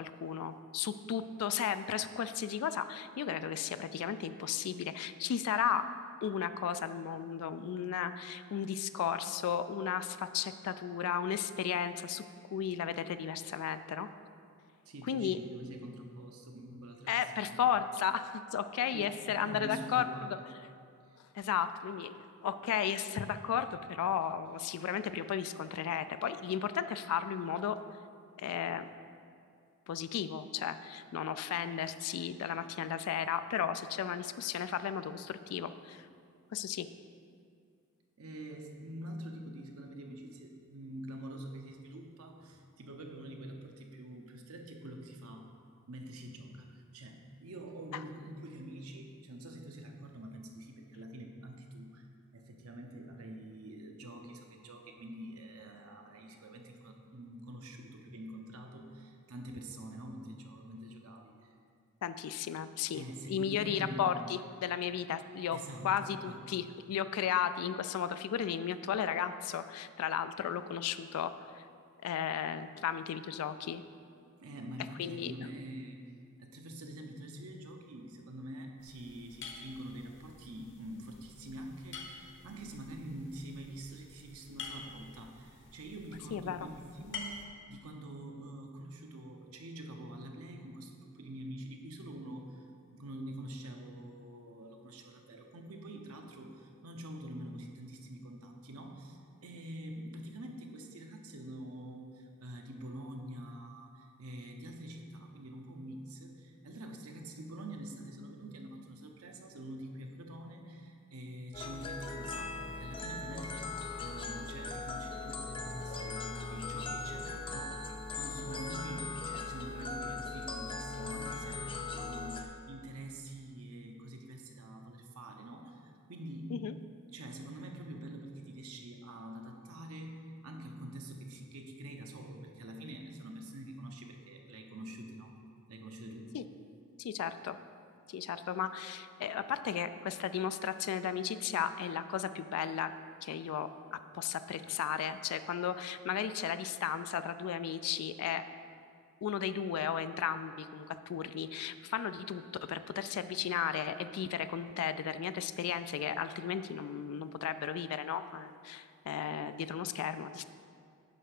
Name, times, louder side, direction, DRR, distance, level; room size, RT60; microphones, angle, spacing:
voice 1, 0.0-5.8 6.2-14.1 15.1-15.4 17.1-20.4 21.3-27.8 28.4-28.9 29.9-36.1 36.5-36.9 62.0-63.0 63.3-65.6 65.8-71.6 72.0-73.8 75.0-75.3 86.3-86.7 126.5-126.7 136.3-136.4 137.0-137.6 138.1-142.9 143.2-148.4 149.2-160.4, left 9 dB, 80° left, 15 dB, 0.3 m, -34 dB
voice 2, 14.8-17.2 17.5-17.6 18.9-20.4 21.1-21.2 38.2-45.5 45.9-52.1 52.3-61.6 62.9-64.3 65.5-66.4 74.4-76.1 76.4-87.4 87.7-117.8 118.2-126.6 127.1-135.3 135.7-136.4, right 1 dB, 70° right, 3 dB, 0.8 m, -46 dB
sound 1, 78.8-87.4, left 4 dB, 55° left, 0.9 m, -49 dB
sound 2, 111.5-122.4, left 3 dB, 25° left, 0.5 m, -40 dB
9.2 x 3.3 x 6.5 m, 2.3 s
head